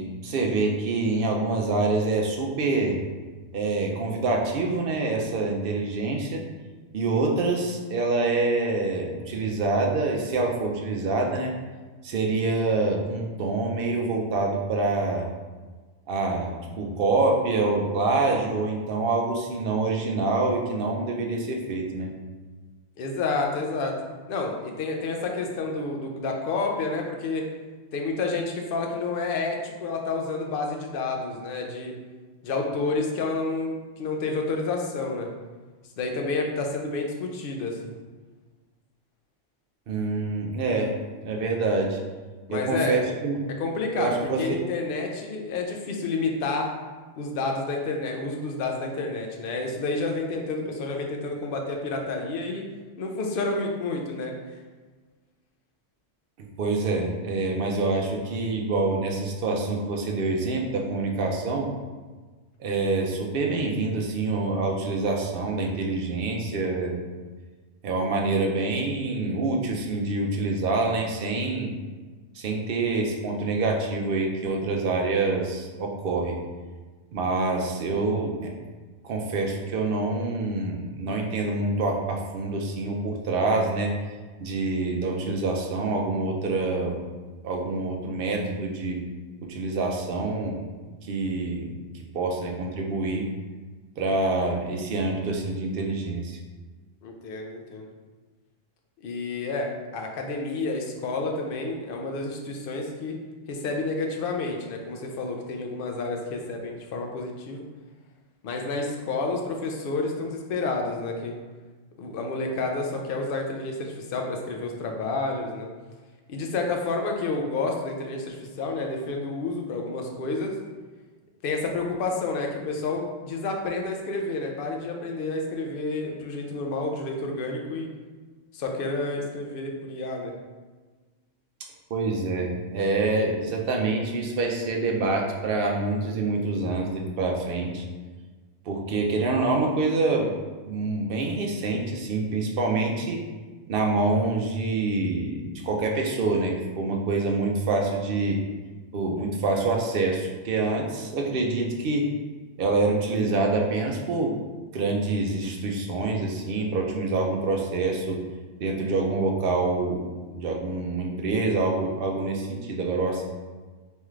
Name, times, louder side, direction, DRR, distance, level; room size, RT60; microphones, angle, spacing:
voice 1, 0.0-3.0 3.5-6.4 6.9-11.5 12.0-15.3 16.1-22.1 39.9-40.9 41.2-42.0 42.5-43.5 43.9-44.6 56.4-61.7 62.6-67.0 67.8-71.7 72.3-76.4 77.1-78.5 79.0-83.9 84.4-87.0 87.4-89.0 89.4-90.6 91.0-93.3 94.0-96.4 131.9-137.8 138.7-140.3 140.6-143.2 143.7-148.4 148.9-152.1 152.6-154.4 154.7-158.2 158.6-160.1 160.3-163.2, right 3 dB, 55° right, 1 dB, 0.7 m, -26 dB
voice 2, 23.0-23.9 24.3-27.5 27.9-31.9 32.4-35.3 36.0-37.9 42.5-43.1 43.6-46.7 47.2-52.7 53.0-54.3 97.0-97.9 99.0-103.2 103.5-107.6 108.4-111.3 112.0-115.7 116.3-120.5 121.4-127.9 128.5-130.3, left 3 dB, 55° left, 2 dB, 0.7 m, -29 dB
3.6 x 3.2 x 3.1 m, 1.4 s
omnidirectional pair, 1.3 m